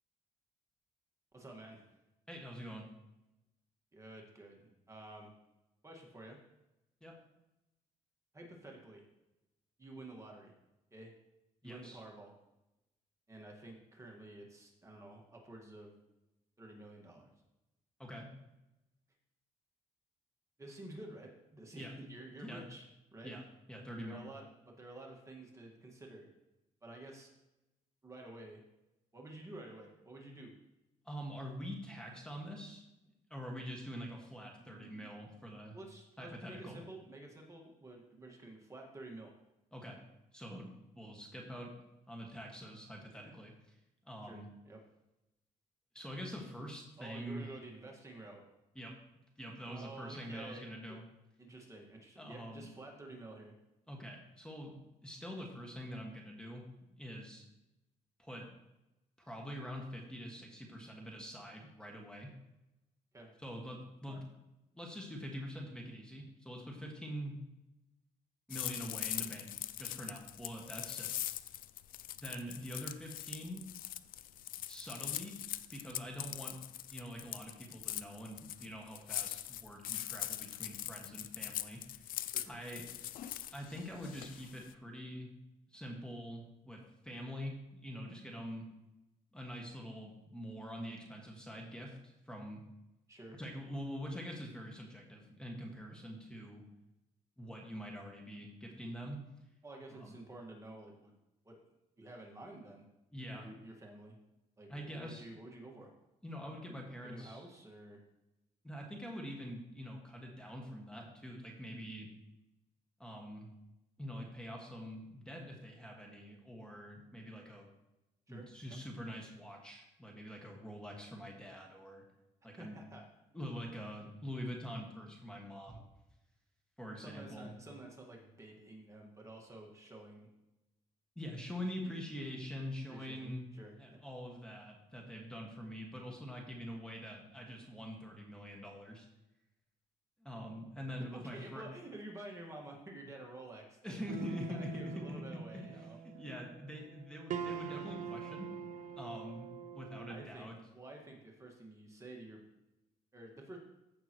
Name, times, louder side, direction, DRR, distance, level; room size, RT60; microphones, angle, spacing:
voice 1, 1.3-1.8 3.9-5.3 5.8-6.4 8.3-9.0 9.8-10.5 10.9-11.1 11.6-12.3 13.3-16.0 16.6-17.3 20.6-23.3 24.0-26.3 26.8-27.3 28.0-28.6 29.1-30.5 34.5-35.1 35.7-39.3 44.2-44.8 47.0-48.4 49.7-51.0 51.4-53.5 63.1-63.3 64.1-64.2 82.3-82.6 93.1-93.4 99.6-101.1 101.4-101.6 102.0-102.9 103.3-104.2 104.6-105.9 107.0-108.0 118.3-118.8 122.6-123.1 125.7-125.8 127.0-130.3 131.8-132.0 132.9-134.0 141.1-146.4 150.1-152.4 153.1-153.6, right 2 dB, 20° right, 0 dB, 1.8 m, -51 dB
voice 2, 2.3-2.9 7.0-7.2 11.6-12.0 18.0-18.3 21.8-21.9 22.4-22.6 23.2-23.4 23.7-24.2 31.1-32.9 33.3-35.8 36.2-36.8 39.7-40.0 40.3-40.7 40.9-41.7 42.1-43.8 44.0-44.5 45.9-47.5 48.8-49.0 49.4-51.0 52.2-52.7 53.9-54.7 55.0-56.6 57.0-57.5 58.2-58.5 59.2-62.3 63.4-64.2 64.7-67.4 68.5-69.5 69.8-71.1 72.2-73.6 74.7-76.6 76.9-82.0 82.5-82.8 83.5-85.3 85.7-88.6 89.3-92.6 93.4-96.6 97.4-99.2 99.9-100.2 103.1-103.5 104.7-105.3 106.2-107.4 108.6-112.1 113.0-113.5 114.0-117.7 118.3-122.0 122.4-122.8 123.3-125.8 126.8-127.5 131.2-133.4 133.8-139.1 140.2-141.6 143.8-145.0 145.5-145.7 146.0-148.5 149.0-150.6, equal, 5° left, 0 dB, 1.8 m, -45 dB
sound 1, 68.5-84.7, left 13 dB, 75° left, 0.4 m, -42 dB
sound 2, 144.1-150.3, right 6 dB, 60° right, 0.7 m, -44 dB
15.0 x 6.0 x 3.1 m, 0.93 s
cardioid pair, 100°, 15 cm